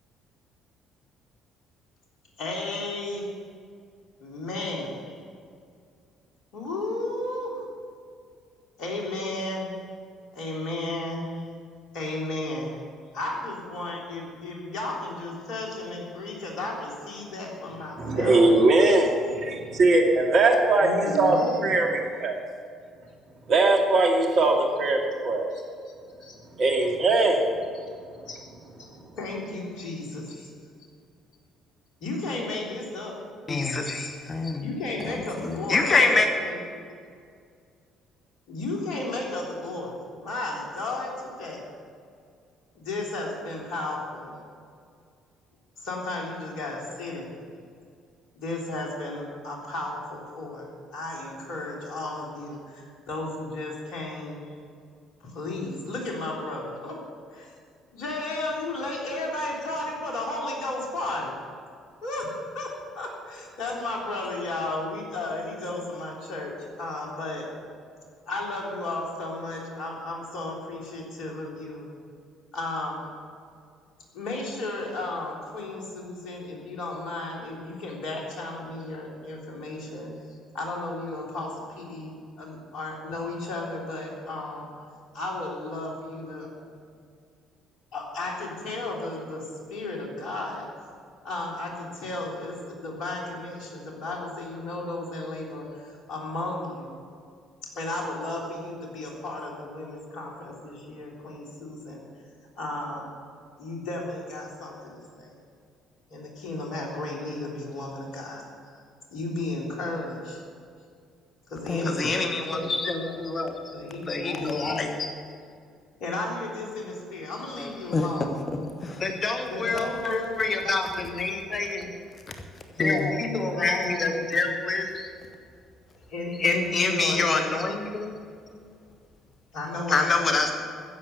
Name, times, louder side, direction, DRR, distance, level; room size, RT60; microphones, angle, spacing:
voice 1, 2.4-3.4 4.2-5.2 6.5-7.7 8.8-9.8 10.3-11.5 11.9-12.8 13.1-18.5 20.8-21.8 24.4-24.5 25.5-25.6 26.2-26.3 28.3-28.4 28.9-30.5 32.0-33.2 34.6-36.6 38.5-41.6 42.7-44.4 45.8-47.4 48.3-54.5 55.2-57.0 57.3-57.5 57.9-61.3 62.0-67.5 68.3-71.9 72.5-73.2 74.1-84.9 85.1-86.7 87.9-89.4 89.7-90.7 91.2-96.9 97.7-102.0 102.5-103.2 103.6-105.4 106.1-108.8 109.1-110.4 111.5-113.2 113.7-114.7 116.0-118.4 119.5-121.9 122.9-124.8 126.1-127.9 129.5-130.4, left 2 dB, 65° left, -1 dB, 3.4 m, -34 dB
voice 2, 18.0-19.1 19.8-21.4 21.6-21.9 22.2-22.4 23.5-25.4 26.6-27.4, right 2 dB, 55° right, 1 dB, 2.5 m, -20 dB
voice 3, 33.5-34.7 35.0-36.3 111.7-113.7 114.1-115.1 117.6-121.9 122.8-125.1 126.3-128.1 129.9-130.5, left 3 dB, 40° left, 5 dB, 1.5 m, -26 dB
15.0 x 7.4 x 8.3 m, 2.2 s
hypercardioid pair, 55°, 0 cm